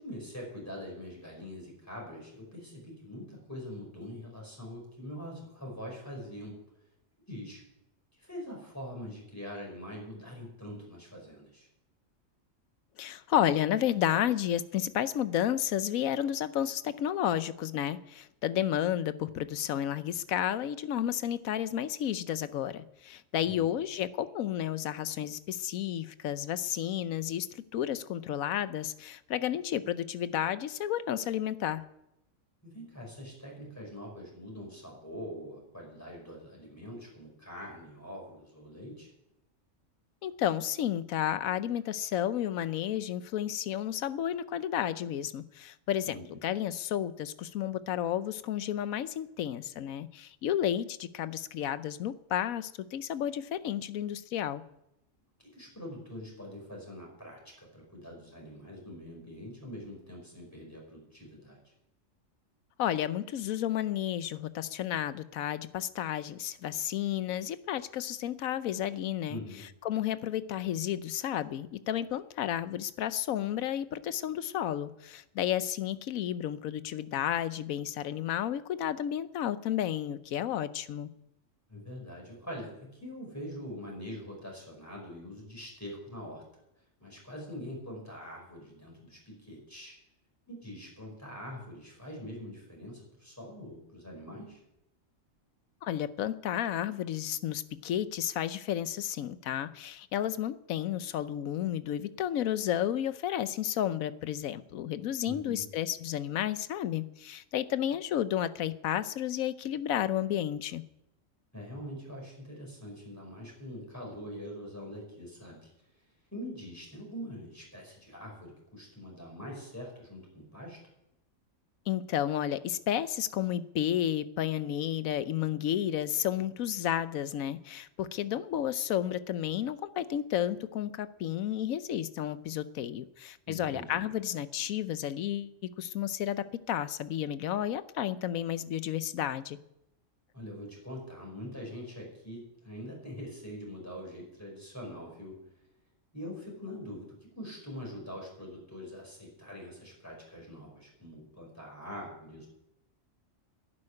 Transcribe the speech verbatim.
Comecei a cuidar das minhas galinhas e cabras, eu percebi que muita coisa mudou em relação ao que meus avós faziam. Diz, o que fez a forma de criar animais mudarem tanto nas fazendas? Olha, na verdade, as principais mudanças vieram dos avanços tecnológicos, né? Da demanda por produção em larga escala e de normas sanitárias mais rígidas agora. Daí Hum, hoje é comum, né, usar rações específicas, vacinas e estruturas controladas para garantir produtividade e segurança alimentar. E vem cá, essas técnicas novas mudam o sabor ou a qualidade dos alimentos, como carne, ovos ou leite? Então, sim, tá? A alimentação e o manejo influenciam no sabor e na qualidade mesmo. Por exemplo, Entendi. galinhas soltas costumam botar ovos com gema mais intensa, né? E o leite de cabras criadas no pasto tem sabor diferente do industrial. O que que os produtores podem fazer na prática para cuidar dos animais e do meio ambiente ao mesmo tempo sem perder a produtividade? Olha, muitos usam manejo rotacionado, tá? De pastagens, vacinas e práticas sustentáveis ali, né? Uhum. Como reaproveitar resíduos, sabe? E também plantar árvores para sombra e proteção do solo. Daí assim equilibram produtividade, bem-estar animal e cuidado ambiental também, o que é ótimo. É verdade. Olha, aqui eu vejo manejo rotacionado e uso de esterco na horta, mas quase ninguém planta árvores dentro dos piquetes. Me diz, plantar árvores faz mesmo diferença para o solo ou para os animais? Olha, plantar árvores nos piquetes faz diferença sim, tá? Elas mantêm o solo úmido, evitando erosão e oferecem sombra, por exemplo, reduzindo o Uhum. estresse dos animais, sabe? Daí também ajudam a atrair pássaros e a equilibrar o ambiente. É, realmente eu acho interessante, ainda mais com o calor e a erosão daqui, sabe? E me diz, tem alguma espécie de árvore que costuma dar mais certo junto com o pasto? Então, olha, espécies como ipê, panhaneira e mangueiras são muito usadas, né? Porque dão boa sombra também, não competem tanto com o capim e resistem ao pisoteio. Mas olha, Entendi. árvores nativas ali costumam ser adaptar, sabia? Melhor e atraem também mais biodiversidade. Olha, eu vou te contar, muita gente aqui ainda tem receio de mudar o jeito tradicional, viu? E eu fico na dúvida, o que costuma ajudar os produtores a aceitarem essas práticas novas, como plantar árvores?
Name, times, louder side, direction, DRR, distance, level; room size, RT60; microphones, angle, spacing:
voice 1, 0.0-6.6 7.3-7.6 8.2-11.7 23.5-23.7 32.6-39.1 46.1-46.4 55.4-61.7 69.3-69.6 81.7-86.4 87.0-90.0 90.5-94.6 105.2-105.6 111.5-115.7 116.3-120.8 133.5-134.0 140.3-145.4 146.1-152.5, equal, 10° left, -1 dB, 5.4 m, -44 dB
voice 2, 13.0-31.8 40.2-54.6 62.8-69.4 69.8-81.1 95.8-110.8 121.9-139.6, left 11 dB, 90° left, 14 dB, 1.1 m, -32 dB
11.0 x 8.8 x 9.7 m, 0.85 s
omnidirectional pair, 1.4 m